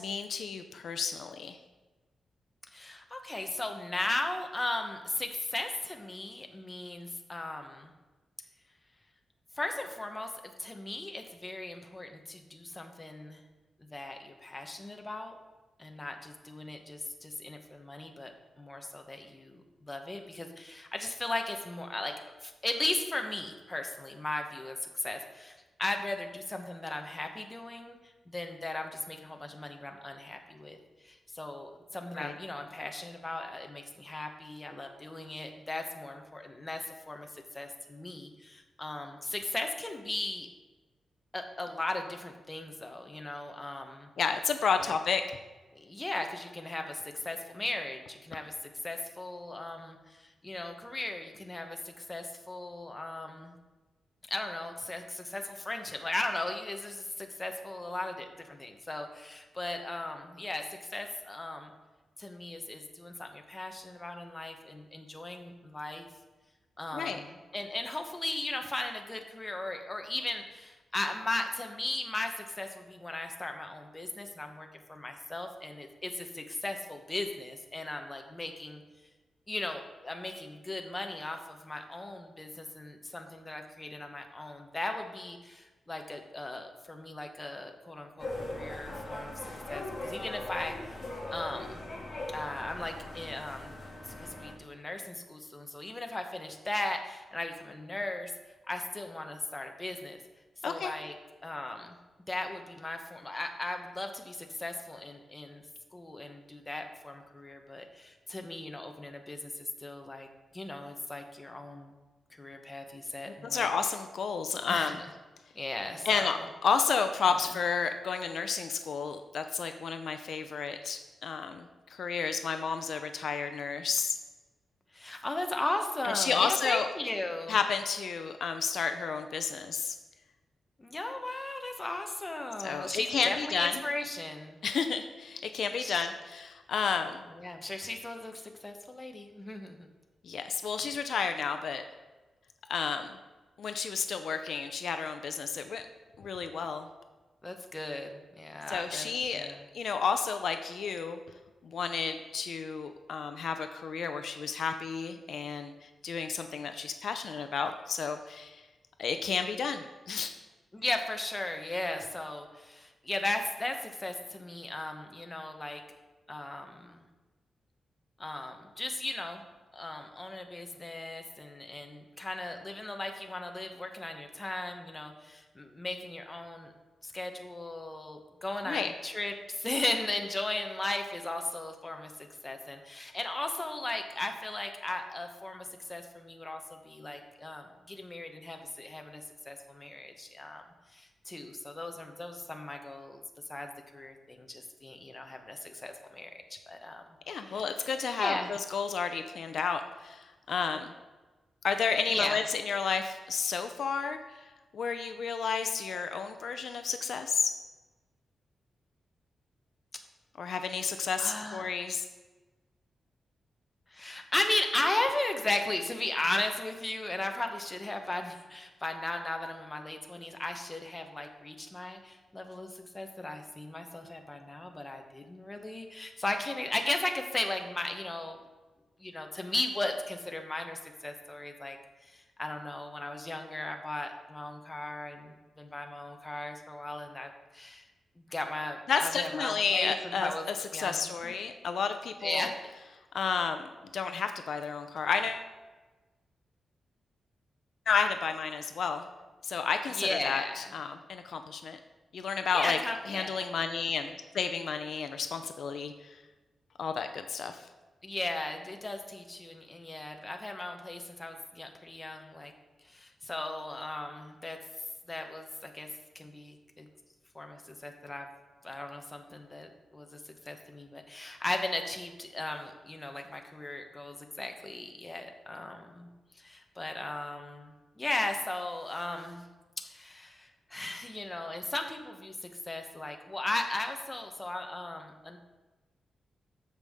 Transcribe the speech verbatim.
mean to you personally? Okay, so now um, success to me means, um, first and foremost, to me, it's very important to do something that you're passionate about and not just doing it just just in it for the money, but more so that you love it. Because I just feel like it's more like, at least for me personally, my view of success, I'd rather do something that I'm happy doing than that I'm just making a whole bunch of money but I'm unhappy with. So something I'm, Right. you know, I'm passionate about, uh, it makes me happy. I love doing it. That's more important, and that's a form of success to me. Um, success can be a, a lot of different things, though. You know, um, Yeah, it's a broad topic. yeah, because you can have a successful marriage, you can have a successful, um, you know, career, you can have a successful, um, I don't know, success, successful friendship. Like I don't know, you it's just successful a lot of di- different things. So, but um, yeah, success um, to me is is doing something you're passionate about in life and enjoying life, um, Right. and and hopefully you know finding a good career or or even. I, my to me, my success would be when I start my own business and I'm working for myself, and it, it's a successful business, and I'm like making you know, I'm making good money off of my own business and something that I've created on my own. That would be like a, uh, for me, like a quote unquote career form of success. Because even if I, um, uh, I'm like, in, um, supposed to be doing nursing school soon. So even if I finish that and I become a nurse, I still want to start a business. So Okay. like, um, that would be my form. I, I would love to be successful in, in school and do that form of career, but to me, you know, opening a business is still like, you know, it's like your own career path you set and Those are awesome goals. Um, yeah, and so also props for going to nursing school. That's like one of my favorite um, careers. My mom's a retired nurse, oh, that's and she awesome. Yeah, also thank you. happened to um, start her own business. Yo, wow, that's awesome. Well, So it she's can be definitely done. inspiration. It can be done. Um, Yeah, I'm sure she's a successful lady. yes. Well, she's retired now, but um, when she was still working and she had her own business, it went really well. That's good. Yeah, So that's she, good. you know, also like you, wanted to um, have a career where she was happy and doing something that she's passionate about. So it can be done. Yeah, for sure. Yeah. So, yeah, that's that's success to me. Um, you know, like um, um, just you know, um, owning a business and and kind of living the life you want to live, working on your time. You know, m- making your own schedule, going on Right. trips, and enjoying life is also a form of success. And and also like I feel like I, a form of success for me would also be like um, getting married and having su- having a successful marriage. Um, too. So those are those are some of my goals besides the career thing, just being, you know, having a successful marriage. But um Yeah, well, it's good to have yeah. those goals already planned out. Um, are there any Yeah. moments in your life so far where you realized your own version of success or have any success stories? I mean, I haven't exactly, to be honest with you, and I probably should have by by now. Now that I'm in my late twenties, I should have like reached my level of success that I see myself at by now, but I didn't really. So I can't. I guess I could say like my, you know, you know, to me, what's considered minor success stories, like I don't know, when I was younger, I bought my own car and been buying my own cars for a while, and I got my, That's I've had my own definitely place since a, I a, was a success young. story. A lot of Yeah. people um, don't have to buy their own car. I know I had to buy mine as well. So I consider that Yeah. um, an accomplishment. You learn about Yeah. like com- Yeah. handling money and saving money and responsibility, all that good stuff. Yeah, it, it does teach you, and, and yeah, I've I've had my own place since I was young, pretty young. Like, so um, that's that was, I guess, can be a form of success that I've, I don't know, something that was a success to me, but I haven't achieved, um, you know, like my career goals exactly yet. Um, but um, yeah, so um, you know, and some people view success like, well, I, I also, so I um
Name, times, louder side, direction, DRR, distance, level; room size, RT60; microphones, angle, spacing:
voice 1, 0.0-1.6 32.1-32.3 44.2-45.2 66.9-67.2 100.6-100.9 113.3-115.0 116.0-116.4 116.6-124.2 126.0-126.9 127.5-129.9 132.6-133.7 134.6-137.2 140.2-141.8 142.7-143.2 143.6-145.8 146.2-146.9 148.7-149.5 149.7-151.2 151.6-158.6 159.0-160.3 178.7-178.9 197.3-200.9 201.6-204.4 204.7-207.5 210.4-212.0 238.9-242.5 243.1-245.5 247.9-249.1 249.4-251.8 252.1-252.8 253.1-256.2 256.8-257.7, left 6 dB, 65° left, 8 dB, 0.5 m, -31 dB
voice 2, 2.7-7.9 9.6-13.4 13.9-15.4 15.8-18.3 18.6-22.1 22.4-28.0 28.3-30.8 31.0-40.5 41.3-44.1 44.8-45.0 45.7-48.5 48.8-53.5 54.3-61.7 62.2-66.1 66.8-78.8 79.5-89.3 89.7-91.0 91.3-91.8 92.3-93.7 94.1-98.3 98.7-100.2 100.6-101.1 101.4-102.0 102.3-105.6 105.9-110.3 110.5-111.9 112.3-113.7 114.7-115.1 115.5-116.5 124.9-127.6 130.8-134.6 135.8-136.1 137.3-139.9 147.4-149.1 149.3-149.6 160.7-165.8 166.3-167.1 168.2-169.4 169.7-176.7 177.0-182.1 182.4-190.6 190.9-193.2 193.5-197.0 197.4-197.7 198.2-198.5 202.1-202.4 211.2-211.7 213.9-228.4 229.0-231.8 232.0-237.9 238.2-240.5 240.7-241.3 242.2-242.5 249.9-250.7 252.5-253.5 258.0-262.5 262.9-264.6 265.1-265.9 266.1-266.9 267.3-268.3 268.6-276.1 276.4-279.4 279.8-285.4, left 2 dB, 15° left, 4 dB, 0.9 m, -37 dB
sound 1, 88.2-94.5, left 2 dB, 35° left, 1.8 m, -40 dB
13.5 x 5.4 x 3.6 m, 1.2 s
wide cardioid pair, 145°, 0 cm